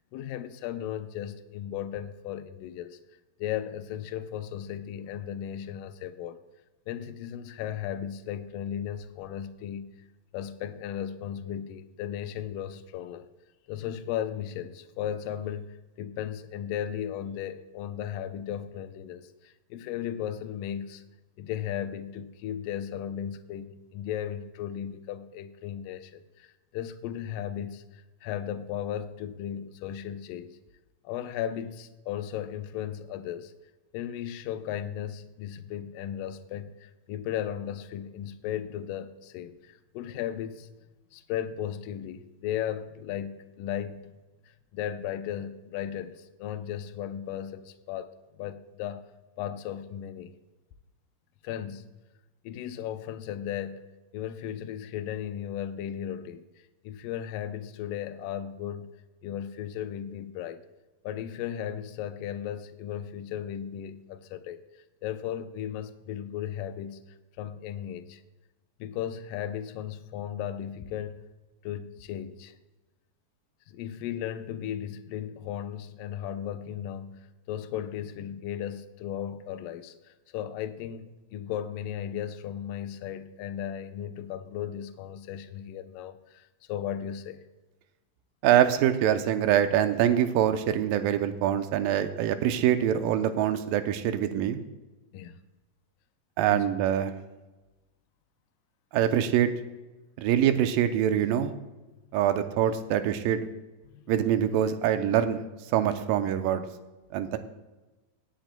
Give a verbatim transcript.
Good habits are not just important for individuals, they are essential for society and the nation as a whole. When citizens have habits like cleanliness, honesty, respect, and responsibility, the nation grows stronger. The Swachh Bharat missions, for example, depends entirely on the, on the habit of cleanliness. If every person makes it a habit to keep their surroundings clean, India will truly become a clean nation. Thus, good habits have the power to bring social change. Our habits also influence others. When we show kindness, discipline, and respect, people around us feel inspired to the same. Good habits spread positively. They are like light that brighter, brightens not just one person's path, but the paths of many. Friends, it is often said that your future is hidden in your daily routine. If your habits today are good, your future will be bright. But if your habits are careless, your future will be uncertain. Therefore, we must build good habits from young age because habits once formed are difficult to change. If we learn to be disciplined, honest, and hardworking now, those qualities will guide us throughout our lives. So I think you got many ideas from my side, and I need to conclude this conversation here now. So what do you say? Absolutely, you are saying right. And thank you for sharing the valuable points. And I, I appreciate your all the points that you share with me. Yeah. Thank And you. uh, I appreciate, really appreciate your, you know, uh, the thoughts that you shared with me because I learn so much from your words. And th-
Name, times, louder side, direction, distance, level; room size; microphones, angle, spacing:
voice 1, 0.1-3.0 3.4-6.4 6.9-9.9 10.3-13.3 13.7-21.0 21.4-30.6 31.0-33.5 33.9-40.7 41.1-44.1 44.4-49.1 49.4-50.3 51.4-51.9 52.4-53.9 54.1-56.5 56.8-58.9 59.2-60.6 61.0-67.0 67.4-68.2 68.8-71.3 71.6-72.6 73.7-87.4 95.1-95.4 96.5-96.7 102.1-102.2 103.9-104.0, left 10 dB, 80° left, 2.2 m, -36 dB
voice 2, 88.4-94.6 96.4-97.2 98.9-99.5 100.2-101.5 102.1-103.5 104.1-105.4 105.7-106.7 107.1-107.4, right 10 dB, 85° right, 2.4 m, -24 dB
18.0 x 9.2 x 2.2 m
omnidirectional pair, 4.1 m